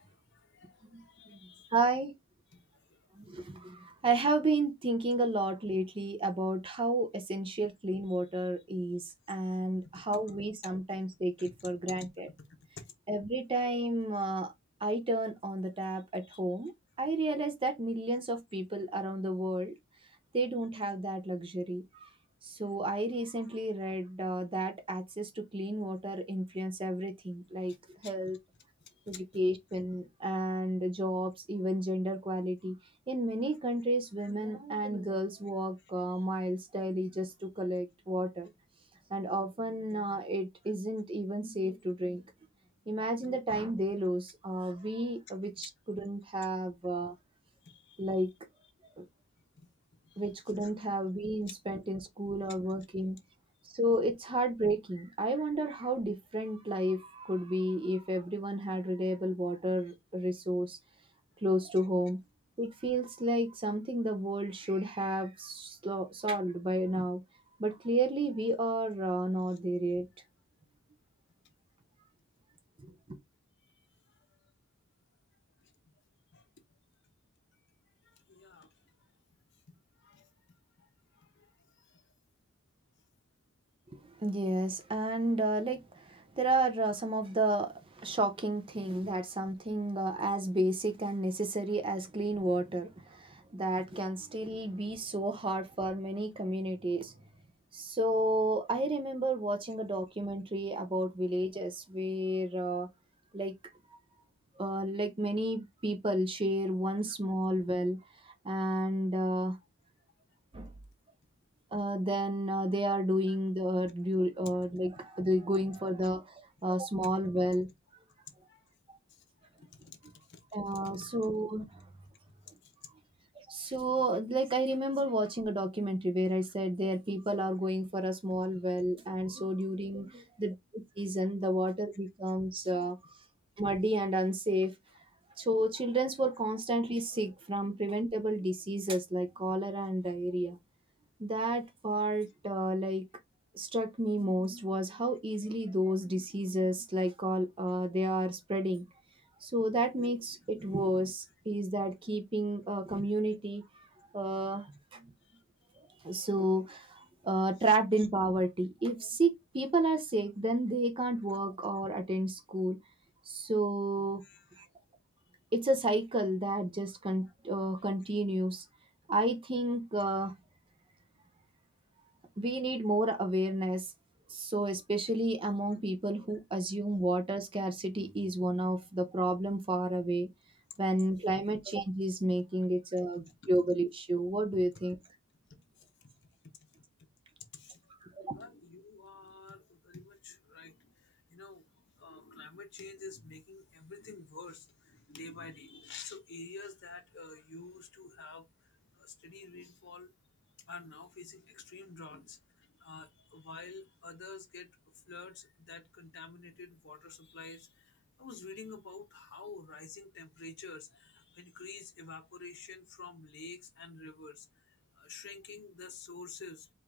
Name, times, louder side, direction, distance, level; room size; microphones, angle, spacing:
voice 1, 0.0-1.8 2.5-3.1 8.1-8.4 9.9-10.2 11.4-11.7 12.4-12.5 16.2-16.4 23.4-23.5 28.0-28.1 29.1-29.2 45.6-45.7 47.6-48.2 49.6-49.7 50.0-50.2 50.6-50.8 73.6-73.7 74.1-74.3 75.6-75.7 76.3-76.4 78.0-78.7 79.0-79.1 80.0-80.3 80.8-80.9 81.1-82.0 110.7-110.8 113.3-113.4 114.9-115.0 118.5-118.6 119.1-119.2 119.6-121.1 122.6-122.7 155.2-155.4 157.7-157.8 164.2-164.4 178.8-178.9 182.6-182.7 187.5-187.9 188.3-191.6 191.9-200.1 200.6-216.7, left 4 dB, 55° left, 1.0 m, -50 dB
voice 2, 1.7-2.1 3.2-12.3 13.1-14.5 14.8-16.7 17.0-19.7 20.3-21.8 22.4-27.7 28.0-28.4 29.1-32.8 33.1-38.5 39.1-42.2 42.9-47.1 48.0-48.3 49.0-49.1 50.2-53.2 53.7-60.8 61.4-62.2 62.6-67.2 67.6-70.1 72.8-73.2 83.9-97.1 97.7-102.9 103.3-103.5 104.6-108.0 108.4-109.6 110.5-110.7 111.7-117.7 120.5-121.6 123.5-133.0 133.6-134.7 135.4-140.6 141.2-143.0 143.5-148.9 149.4-153.6 154.1-154.7 154.9-155.1 156.0-162.8 163.3-164.2 165.5-168.6 169.1-170.3 172.4-173.9 174.3-180.3 180.8-185.0 188.0-188.3, right 1 dB, 25° right, 0.5 m, -32 dB
4.7 x 2.5 x 3.4 m
head